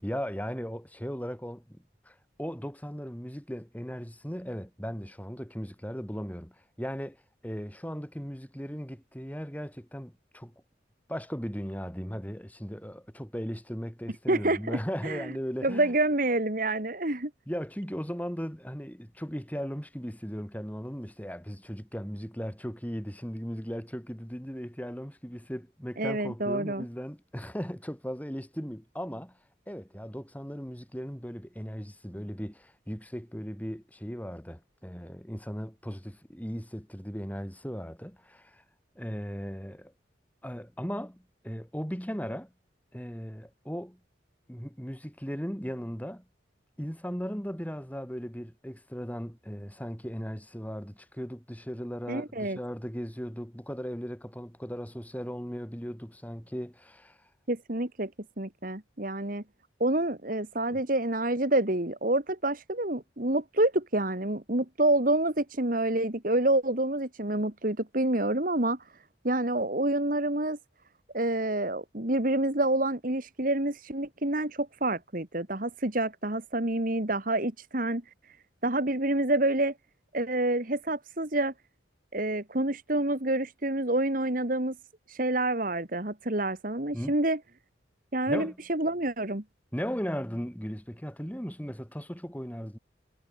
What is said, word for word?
Ya yani o şey olarak o, o doksanların müzikle enerjisini evet ben de şu andaki müziklerde bulamıyorum. Yani e, şu andaki müziklerin gittiği yer gerçekten çok başka bir dünya diyeyim. Hadi şimdi e, çok da eleştirmek de istemiyorum. Yani öyle. Çok da gömmeyelim yani. Ya çünkü o zaman da hani çok ihtiyarlamış gibi hissediyorum kendimi, anladın mı? İşte ya biz çocukken müzikler çok iyiydi, şimdiki müzikler çok kötü deyince de ihtiyarlamış gibi hissetmekten Evet, korkuyorum. O doğru. yüzden çok fazla eleştirmeyeyim. Ama evet ya doksanların müziklerinin böyle bir enerjisi, böyle bir yüksek böyle bir şeyi vardı. Ee, insanı pozitif, iyi hissettirdiği bir enerjisi vardı. Ee, a- ama e, o bir kenara, e, o mü- müziklerin yanında insanların da biraz daha böyle bir ekstradan e, sanki enerjisi vardı. Çıkıyorduk dışarılara, Evet, dışarıda geziyorduk. Bu kadar evlere kapanıp bu kadar asosyal olmuyor biliyorduk sanki. kesinlikle kesinlikle. Yani onun e, sadece enerji de değil. Orada başka bir mutluyduk yani. Mutlu olduğumuz için mi öyleydik, öyle olduğumuz için mi mutluyduk bilmiyorum ama yani o oyunlarımız, e, birbirimizle olan ilişkilerimiz şimdikinden çok farklıydı. Daha sıcak, daha samimi, daha içten, daha birbirimize böyle e, hesapsızca e, konuştuğumuz, görüştüğümüz, oyun oynadığımız şeyler vardı hatırlarsan ama Hı? şimdi yani öyle Ne bir şey bulamıyorum. ne oynardın Gülis, peki hatırlıyor musun? Mesela taso çok oynardım.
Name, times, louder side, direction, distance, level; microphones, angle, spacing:
voice 1, 0.0-7.2 7.4-10.5 11.1-15.9 17.5-29.4 29.7-38.6 39.0-39.9 40.4-42.5 42.9-44.0 44.5-46.3 46.8-57.3 60.7-60.8 86.9-87.2 88.3-88.6 89.7-92.8, equal, 10° left, 5.4 m, -37 dB
voice 2, 14.3-15.3 15.6-17.3 26.0-26.8 52.1-52.6 57.5-58.1 58.4-59.4 59.8-68.8 69.2-70.6 71.1-78.0 78.6-79.7 80.1-81.5 82.1-84.8 85.1-87.4 88.1-89.4, right 1 dB, 45° right, 2.1 m, -28 dB
head